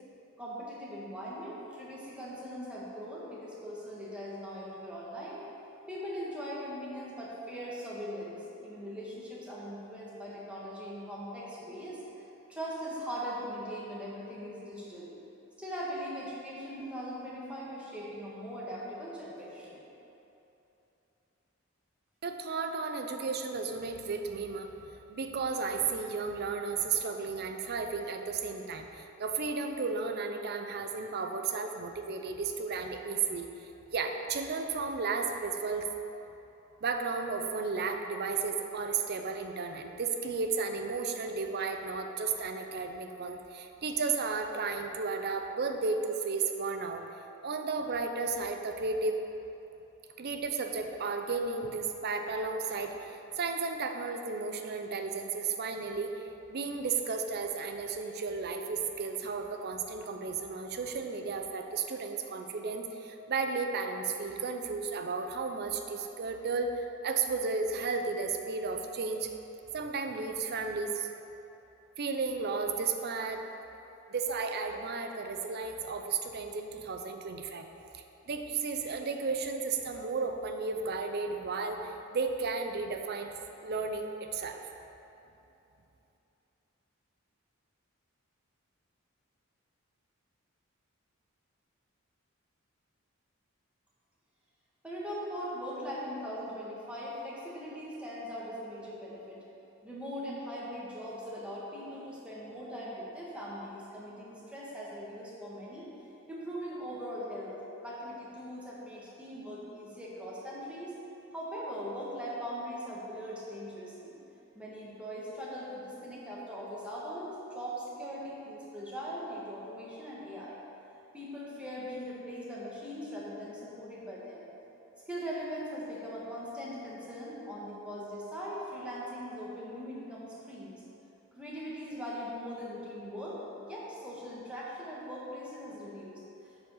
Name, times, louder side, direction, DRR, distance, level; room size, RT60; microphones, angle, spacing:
voice 1, 0.4-5.5 5.9-12.0 12.5-15.1 15.6-19.8 94.8-99.4 99.8-105.9 106.3-107.5 107.8-110.9 111.3-114.2 114.5-120.6 121.1-124.5 125.1-130.8 131.3-136.2, equal, 5° right, -7 dB, 1.6 m, -40 dB
voice 2, 22.2-24.7 25.1-33.5 33.9-35.9 36.8-47.0 47.4-49.2 50.2-56.1 56.5-69.3 69.7-71.1 72.0-73.4 74.1-77.7 77.9-83.3 83.6-84.6, right 4 dB, 50° right, 5 dB, 0.6 m, -33 dB
8.4 x 5.0 x 5.7 m, 3.0 s
head